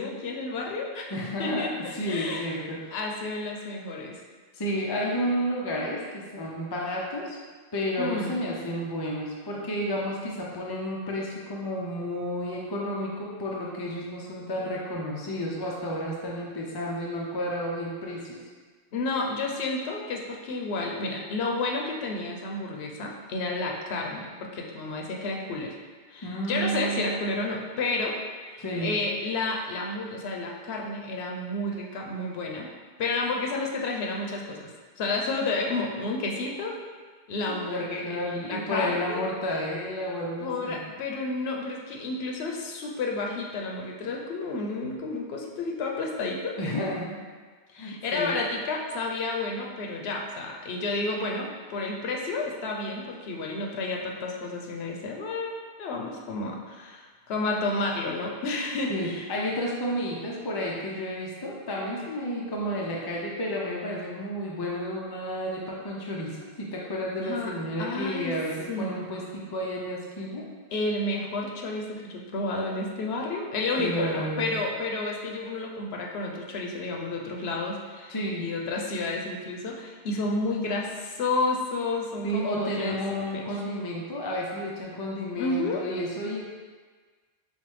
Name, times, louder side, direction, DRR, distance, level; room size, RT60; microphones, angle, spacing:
voice 1, 0.0-1.1 1.4-2.5 2.9-4.2 8.0-8.4 18.9-25.8 26.1-28.2 28.5-32.7 33.0-34.7 35.0-36.8 37.3-39.2 40.4-46.6 47.7-59.3 67.2-67.5 67.8-68.3 68.7-68.9 70.7-83.0 83.3-83.4 85.4-85.8, left 2 dB, 90° left, 0 dB, 0.9 m, -31 dB
voice 2, 1.1-3.0 4.5-7.4 7.7-18.4 26.2-27.1 28.6-28.9 37.5-40.8 46.6-47.2 47.8-48.3 58.9-70.5 73.8-74.5 78.1-78.5 82.2-86.4, equal, 35° left, -3 dB, 0.4 m, -31 dB
5.4 x 2.1 x 3.1 m, 1.5 s
omnidirectional pair, 1.1 m